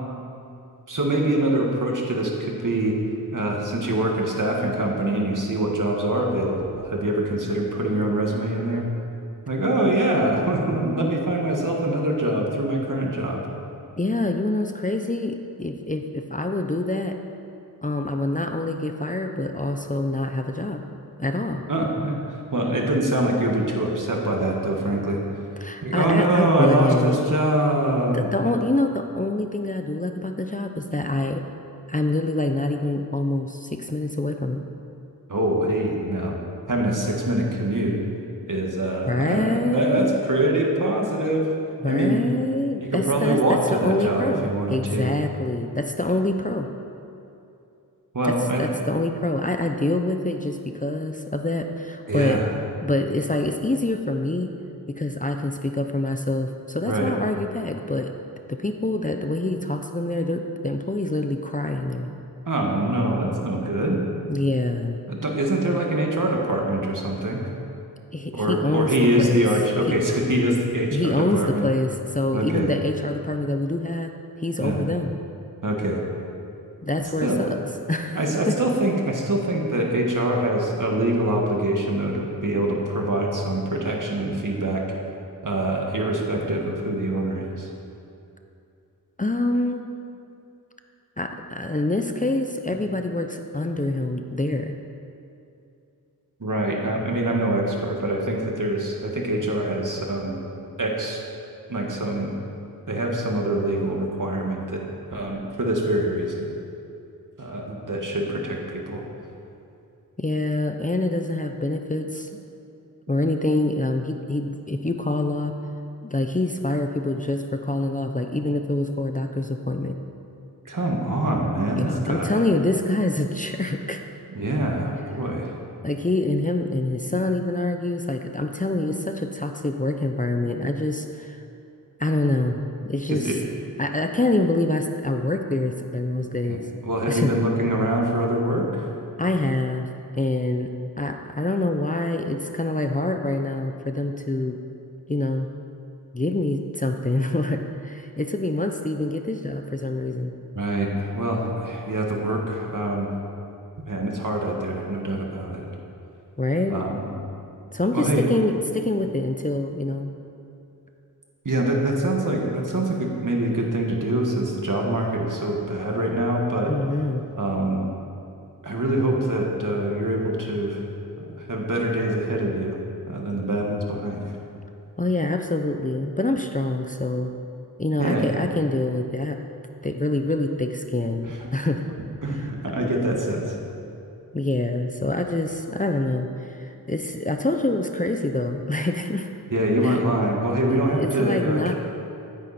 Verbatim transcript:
So maybe another approach to this could be, uh, since you work at a staffing company and you see what jobs are available, have you ever considered putting your own resume in there? Like, oh yeah, let me find myself another job through my current job. Yeah, you know what's crazy? If if if I would do that, um, I would not only get fired, but also not have a job at all. Oh, yeah. Well, it doesn't sound like you'll be too upset by that, though, frankly. Like, I oh no, I, I I lost this wouldn't. The job. the only you know, the only thing that I do like about the job is that I I'm literally, like, not even almost six minutes away from it. Oh, hey, now having a six-minute commute is, uh, that that that's Right? pretty positive. I mean, Right? you could That's probably that's walk that's to the that only job if pro. you wanted to. Exactly. That's the only pro. Well, That's I that's the only pro. I, I deal with it just because of that, yeah, but but it's like it's easier for me because I can speak up for myself. So that's why I right. argue back. But the people that the way he talks to them there, the, the employees literally cry in there. Oh, no, that's no good. Yeah, Uh, don't- Isn't there like an H R department or something? he, he Or or owns the he is the place. arch. Okay, He so he is the he H R owns the department. place. So even Okay, the H R department that we do have, he's over yeah, them. okay. That's where it Still, sucks. I, s- I still think I still think that H R has a legal obligation though to be able to provide some protection and feedback, uh, irrespective of who the owner is. um. I, I- in this case, everybody works under him there. Right. I, I mean, I'm no expert, but I think that there's I think H R has um, X like some they have some other legal requirement that um, for this very reason uh, that should protect people. Yeah, and it doesn't have benefits or anything. Um, he, he if you call off, like he's fired people just for calling off, like even if it was for a doctor's appointment. Come on, man, this I'm, I'm telling guy. you, this guy is a jerk. Yeah, boy. Like he and him and his son even argues. Like I'm telling you, it's such a toxic work environment. I just, I don't know. It's Is just, it? I, I can't even believe I, s- I worked there in those days. Well, have you been looking around for other work? I have, and I I don't know why it's kind of like hard right now for them to, you know, give me something. It took me months to even get this job for some reason. Right. Well, yeah, the work. Um, man, it's hard out there. No doubt about it. Right? Um, So I'm well, just hey, sticking sticking with it until, you know, yeah, that, that sounds like that sounds like a, maybe a good thing to do since the job market is so bad right now. But hmm um, I really hope that uh, you're able to have better days ahead of you uh, than the bad ones behind you. Oh yeah, absolutely. But I'm strong, so you know, I can I can deal with it. I have th- really, really thick skin. I get that sense. Yeah, so I just I don't know. It's I told you it was crazy though. Like Yeah, you weren't lying. Well, hey, we don't have it's to. like Uh, not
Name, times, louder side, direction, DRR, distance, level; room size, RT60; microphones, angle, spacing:
voice 1, 0.9-3.0 3.3-8.8 9.5-13.4 21.7-22.2 22.5-25.2 25.8-28.3 35.3-36.4 36.7-38.0 38.5-41.5 41.8-42.2 42.8-45.1 48.1-48.7 52.1-52.5 56.8-57.1 62.5-64.0 65.1-67.4 68.3-71.7 72.3-72.7 74.6-74.8 75.6-76.0 77.2-77.5 78.2-84.9 85.4-87.7 96.4-100.3 100.8-101.2 101.7-102.3 102.9-104.8 105.1-106.5 107.4-109.0 120.7-122.4 124.3-125.5 133.1-133.4 136.5-138.9 150.5-153.1 153.9-155.7 156.7-157.1 157.9-158.3 161.5-166.7 167.3-167.9 168.6-170.9 171.2-172.8 173.1-174.2 178.0-178.3 181.3-181.5 182.2-183.6 189.5-191.6, right 1 dB, 55° right, 0 dB, 2.0 m, -24 dB
voice 2, 14.0-17.2 17.8-20.8 21.2-21.6 25.6-27.2 28.1-31.4 31.9-34.6 39.1-40.2 41.8-46.7 48.2-52.4 52.8-54.5 54.9-58.1 58.5-62.1 64.3-65.0 68.1-69.4 69.9-70.0 70.9-74.1 74.4-75.1 76.8-77.6 77.9-78.5 89.2-89.8 91.2-94.8 110.2-112.3 113.1-115.5 116.0-120.0 121.8-124.0 125.8-131.4 132.0-133.3 133.8-136.7 137.1-137.3 139.2-139.9 140.1-140.7 141.0-144.6 145.1-145.5 146.1-150.3 156.4-156.8 157.7-160.1 166.7-167.2 175.0-177.3 177.8-179.4 179.8-181.8 184.3-189.3 189.8-190.0 190.8-191.8, left 2 dB, 20° left, 5 dB, 0.8 m, -25 dB
14.0 x 9.7 x 4.4 m, 2.6 s
cardioid pair, 45°, 37 cm